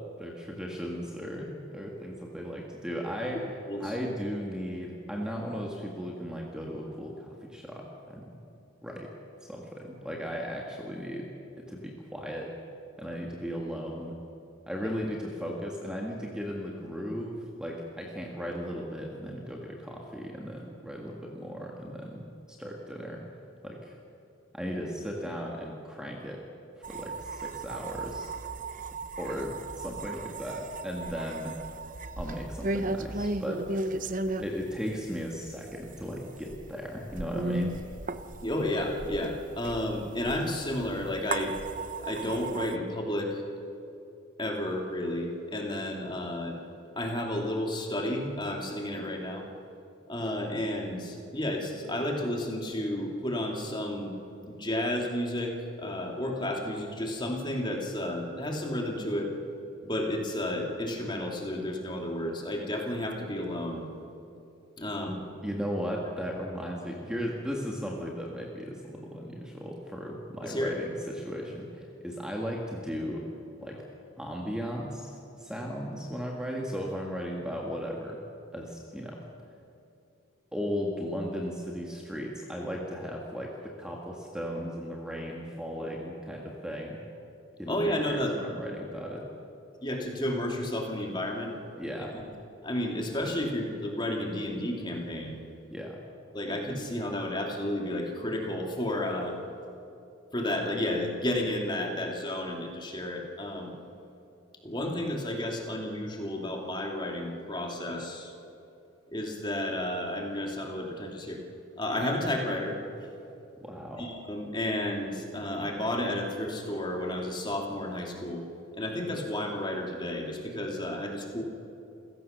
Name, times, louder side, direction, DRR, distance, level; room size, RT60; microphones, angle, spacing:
voice 1, 0.2-3.4 3.8-8.3 8.8-9.1 9.4-12.5 13.0-14.2 14.7-22.2 22.5-23.2 23.6-24.0 24.5-26.4 26.9-28.3 29.2-31.6 32.2-33.9 34.4-37.8 65.0-73.3 73.6-73.9 74.2-78.2 78.5-79.2 80.5-87.0 87.6-89.3 91.8-92.2 95.7-96.0 113.6-114.1, equal, 5° right, -2 dB, 1.9 m, -36 dB
sound 1, 26.8-42.8, right 2 dB, 40° right, 0.8 m, -36 dB
voice 2, 38.4-41.5 42.0-43.4 44.4-46.6 47.0-49.4 50.1-54.1 54.4-59.3 59.8-63.8 64.8-65.1 70.4-70.8 87.7-88.4 89.8-91.5 92.1-92.3 92.6-95.4 96.3-99.4 100.3-103.7 104.6-108.3 109.1-111.4 111.8-112.8 114.0-118.5 118.7-121.4, left 1 dB, 20° left, 1 dB, 2.7 m, -32 dB
28.5 x 16.5 x 6.7 m, 2.7 s
head